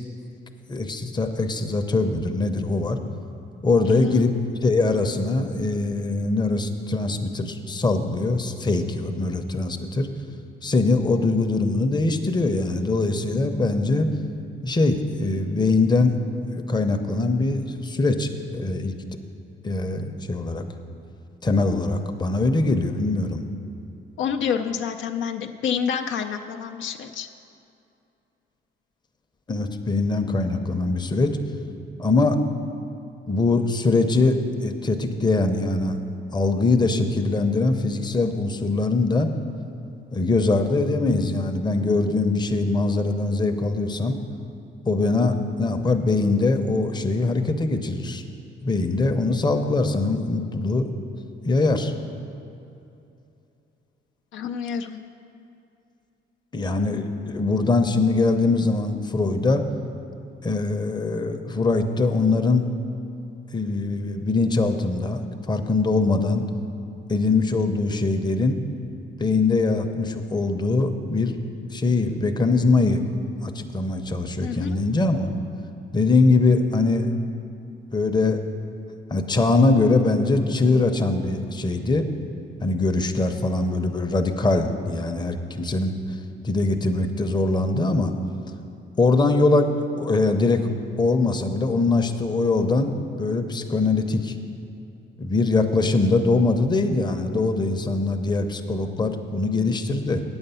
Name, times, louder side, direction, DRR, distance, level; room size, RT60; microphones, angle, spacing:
voice 1, 0.7-3.0 3.6-4.4 4.6-10.1 10.6-14.1 14.6-16.2 16.6-19.0 19.6-20.6 21.4-23.4 29.5-31.4 32.0-32.4 33.3-36.0 36.3-39.3 40.1-44.2 44.8-48.2 48.6-51.0 51.4-51.9 56.5-59.7 60.4-62.7 63.5-65.2 65.5-66.5 67.1-68.6 69.2-71.4 71.7-73.0 73.4-75.3 75.9-77.1 77.9-78.4 79.1-82.1 82.6-88.1 89.0-90.7 91.0-94.4 95.2-100.2, left 3 dB, 20° left, 5 dB, 0.7 m, -22 dB
voice 2, 3.8-4.2 24.2-27.3 54.3-55.0 74.4-74.8, left 7 dB, 75° left, 4 dB, 0.5 m, -28 dB
8.9 x 7.9 x 5.6 m, 2.7 s
cardioid pair, 90°, 20 cm